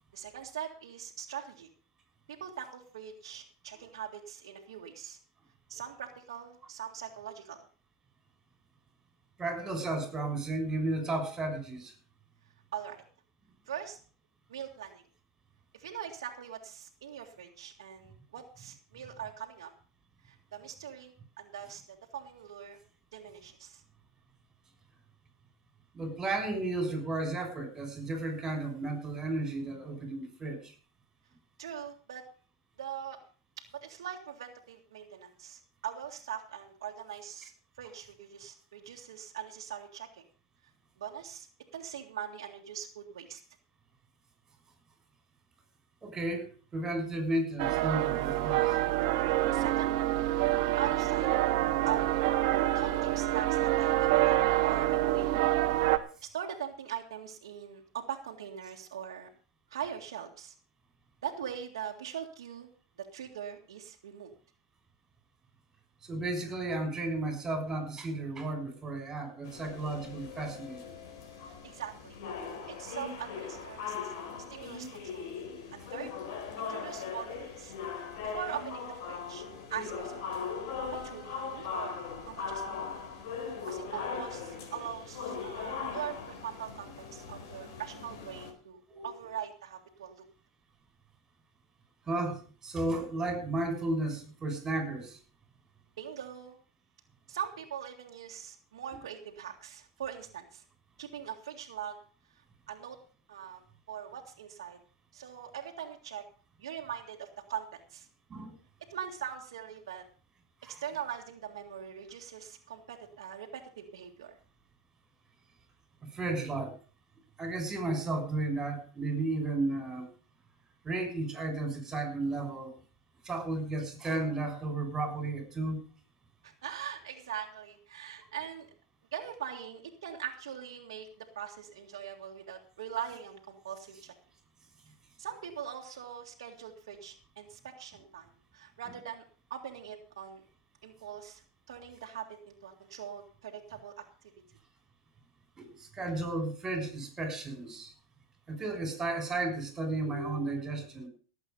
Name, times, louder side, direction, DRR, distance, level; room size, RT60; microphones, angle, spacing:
voice 1, 0.1-1.7 2.3-5.2 5.7-7.6 12.7-13.0 13.7-14.0 14.5-15.0 15.7-19.7 20.2-22.8 23.1-23.8 31.6-32.2 32.8-33.2 33.7-37.5 37.8-40.2 41.0-41.5 41.7-43.4 49.5-50.0 50.8-51.3 51.9-52.4 52.7-55.5 56.2-59.3 59.7-60.5 61.2-62.7 63.0-64.3 71.5-75.3 75.7-76.1 76.6-79.5 79.7-80.3 80.8-81.9 82.3-83.0 83.4-90.3 96.0-96.6 97.3-100.6 101.0-102.0 102.7-103.0 103.3-103.6 103.9-104.8 105.1-106.3 106.6-108.1 108.9-110.0 110.6-114.4 126.4-128.7 129.1-134.1 135.2-139.2 139.5-140.4 140.8-141.4 141.7-144.0, right 9 dB, 90° right, 0 dB, 2.0 m, -41 dB
voice 2, 9.4-11.9 25.9-30.7 46.0-48.8 66.1-70.9 88.9-89.3 92.0-95.2 108.3-108.5 110.6-110.8 116.1-116.8 117.4-120.1 120.8-122.7 123.2-125.8 145.6-147.9 148.5-151.1, right 2 dB, 20° right, 6 dB, 6.0 m, -33 dB
sound 1, 47.6-56.0, right 15 dB, 60° right, 1.6 m, -27 dB
German Train Station Ambience, 69.4-88.5, left 6 dB, 65° left, 4.0 m, -40 dB
18.0 x 8.1 x 5.4 m, 0.38 s
supercardioid pair, 125°, 3 cm